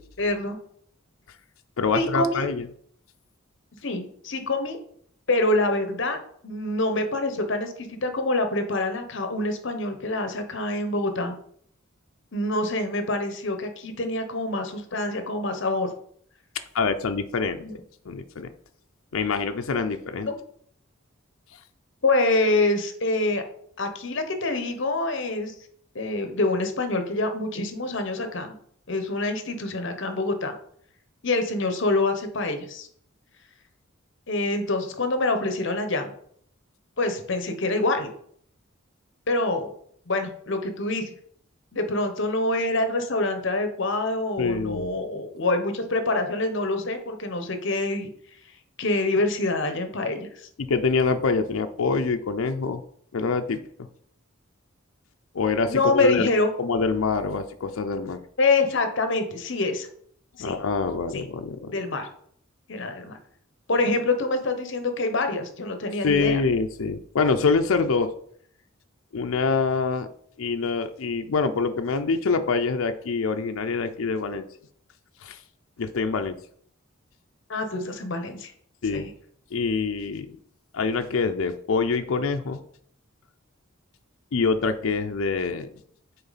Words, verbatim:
cerdo. ¿Probaste Sí la comí, paella? sí, sí comí, pero la verdad no me pareció tan exquisita como la preparan acá un español que la hace acá en Bogotá. No sé, me pareció que aquí tenía como más sustancia, como más sabor. A ver, son diferentes, son diferentes. Me imagino que serán diferentes. No, pues eh, aquí la que te digo es eh, de un español que lleva muchísimos años acá. Es una institución acá en Bogotá. Y el señor solo hace paellas. Eh, entonces, cuando me la ofrecieron allá, pues pensé que era igual. Pero bueno, lo que tú dices, de pronto no era el restaurante adecuado o no, Mm, o hay muchas preparaciones, no lo sé, porque no sé qué, qué diversidad hay en paellas. ¿Y qué tenía la paella? ¿Tenía pollo y conejo? Era la típica. ¿O era así No, como me del, dijeron, como del mar o así cosas del mar? exactamente, sí es, Ah, sí, ah, vale, sí, vale, vale. del mar, era del mar. Por ejemplo, tú me estás diciendo que hay varias, yo no tenía ni idea. Sí, sí. Bueno, suelen ser dos. Una, y, la, y bueno, por lo que me han dicho, la paella es de aquí, originaria de aquí de Valencia. Yo estoy en Valencia. Ah, tú estás en Valencia, Sí. sí. Y hay una que es de pollo y conejo y otra que es de,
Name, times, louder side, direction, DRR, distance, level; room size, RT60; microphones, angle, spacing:
voice 1, 0.2-0.6 1.9-2.5 3.8-4.8 5.3-11.3 12.3-15.9 17.6-17.7 22.0-23.4 23.8-25.5 25.9-28.5 28.9-30.5 31.2-32.9 34.3-36.1 37.0-38.1 39.3-39.7 40.1-41.0 41.7-48.1 48.8-50.3 55.7-56.5 58.4-59.9 60.4-60.6 61.1-61.2 61.7-62.1 62.7-63.2 63.7-66.4 77.5-78.5 78.9-79.0, left 2 dB, 60° left, 7 dB, 1.0 m, -26 dB
voice 2, 1.8-2.7 16.7-17.8 18.1-18.5 19.1-20.3 44.4-44.9 50.6-52.8 53.1-53.6 55.3-56.3 56.6-58.2 60.4-61.7 66.0-68.1 69.1-70.1 70.4-74.4 75.2-75.4 75.8-76.4 78.8-79.1 79.5-80.4 80.7-82.6 84.3-85.8, left 4 dB, 80° left, 6 dB, 0.5 m, -25 dB
6.6 x 4.5 x 4.1 m, 0.63 s
head